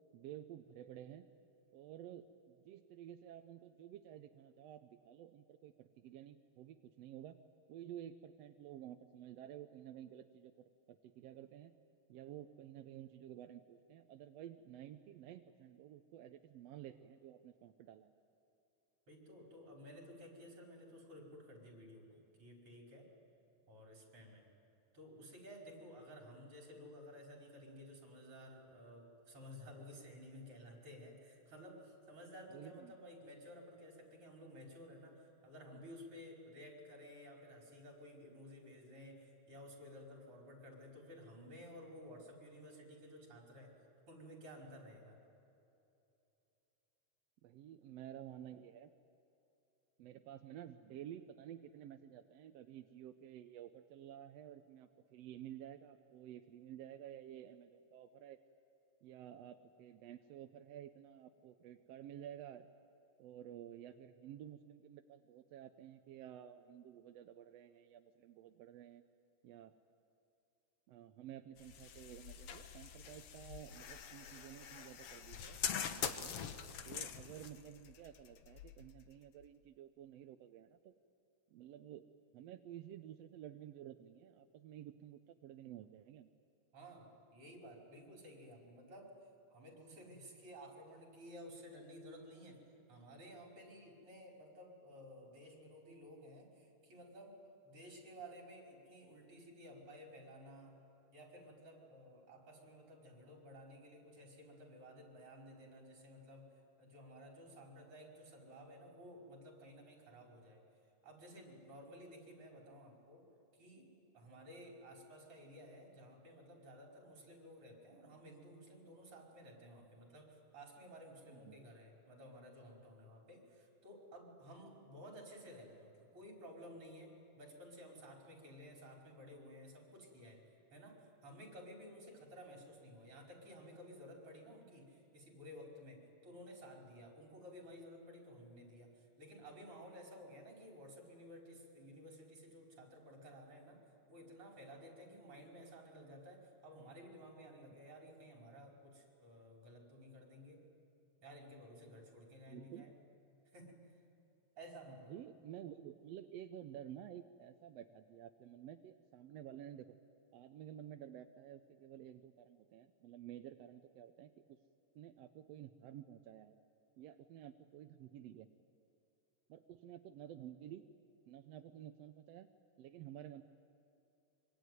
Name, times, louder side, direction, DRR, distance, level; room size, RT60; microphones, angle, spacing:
voice 1, 0.1-1.3 1.7-7.4 7.7-11.7 12.1-18.1 32.5-32.9 35.7-35.8 47.4-48.9 50.0-58.4 59.0-62.7 63.2-69.0 69.4-69.7 70.9-75.6 75.9-76.4 76.9-80.9 81.5-82.1 82.3-86.3 121.3-121.6 152.5-152.9 155.1-160.0 160.3-164.6 165.0-166.6 167.0-168.5 169.5-170.8 171.3-172.5 172.8-173.4, right 11 dB, 70° right, 7 dB, 1.7 m, -52 dB
voice 2, 19.1-23.1 23.7-24.5 24.9-43.7 44.1-45.2 86.7-89.1 89.5-92.6 92.9-97.4 97.6-100.8 101.1-106.5 106.8-110.6 111.0-113.2 113.6-130.4 130.7-143.8 144.1-150.6 151.2-152.9 153.5-153.8 154.6-155.1, equal, 50° right, -1 dB, 6.0 m, -55 dB
sound 1, 71.6-79.4, left 8 dB, 60° left, 1.9 m, -44 dB
25.0 x 24.5 x 9.5 m, 2.8 s
omnidirectional pair, 3.3 m